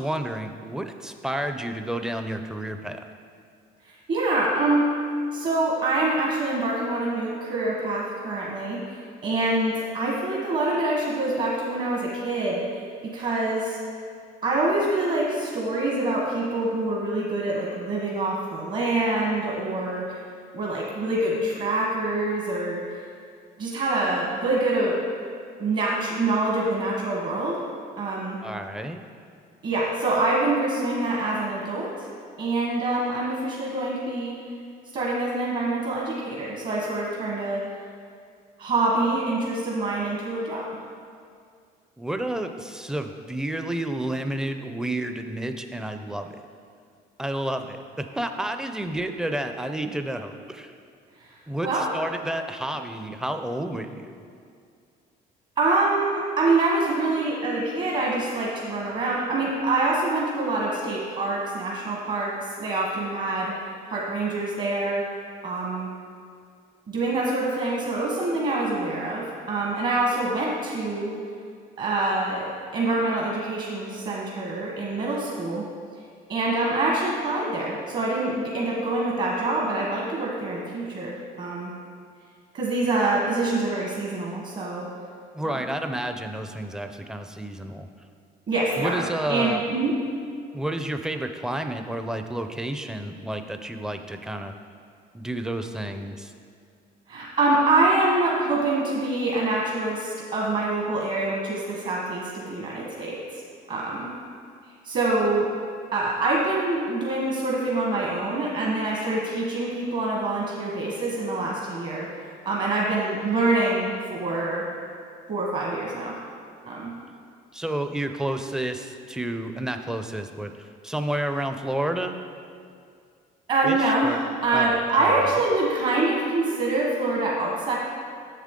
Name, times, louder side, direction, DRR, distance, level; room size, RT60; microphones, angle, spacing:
voice 1, 0.0-3.0 28.4-29.0 42.0-46.5 47.2-50.7 51.5-54.1 85.3-87.9 88.8-89.6 90.5-94.5 95.1-96.3 117.5-120.5 120.8-122.2 123.6-124.2 124.5-125.3, right 1 dB, 5° right, 6 dB, 0.4 m, -30 dB
voice 2, 4.1-4.9 5.3-9.0 9.2-12.6 13.1-13.8 14.4-20.2 20.5-22.8 23.6-25.0 25.6-27.6 28.0-28.4 29.6-32.1 32.4-34.3 34.9-37.6 38.6-40.7 51.6-51.8 55.6-63.5 63.9-65.1 65.4-65.9 66.9-71.1 71.8-75.6 76.3-81.7 82.5-84.9 85.4-85.7 88.5-89.9 97.1-103.2 103.7-104.1 104.8-105.5 105.9-112.1 112.4-114.7 115.3-116.1 116.6-116.9 123.5-127.7, right 2 dB, 50° right, -3 dB, 1.3 m, -25 dB
7.5 x 7.0 x 3.7 m, 2.3 s
cardioid pair, 110°, 17 cm